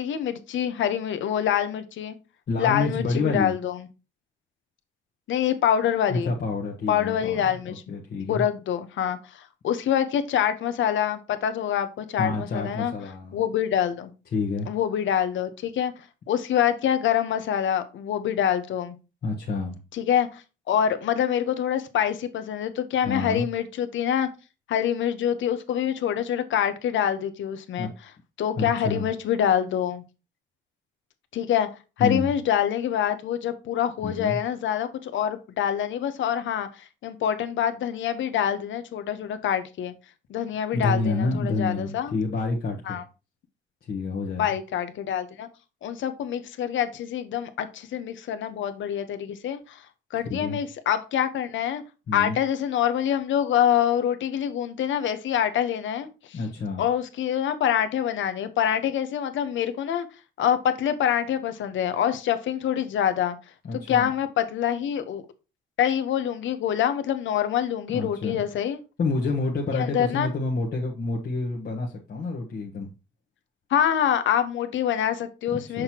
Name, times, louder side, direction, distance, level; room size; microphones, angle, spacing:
voice 1, 0.0-2.2 2.6-3.8 5.3-6.3 6.9-12.9 13.3-14.1 14.7-15.9 16.3-18.9 19.9-24.3 24.7-27.9 28.4-30.0 31.3-31.7 32.0-39.9 40.3-42.1 42.9-43.0 44.4-45.5 45.8-49.8 50.1-51.8 52.1-56.4 56.8-60.1 60.4-63.4 63.9-65.2 65.8-68.8 69.7-70.3 73.7-75.8, left 9 dB, 75° left, 1.0 m, -25 dB
voice 2, 2.5-3.5 6.1-8.4 12.2-13.4 14.3-14.7 19.2-19.8 23.0-23.5 27.8-27.9 28.6-29.1 32.0-32.3 34.0-34.4 40.7-43.0 43.9-44.5 50.2-50.6 52.1-52.4 56.3-56.8 63.6-64.1 67.9-68.4 69.0-72.9 75.5-75.8, left 3 dB, 50° left, 1.3 m, -28 dB
6.4 x 5.9 x 2.9 m
cardioid pair, 90°, 20 cm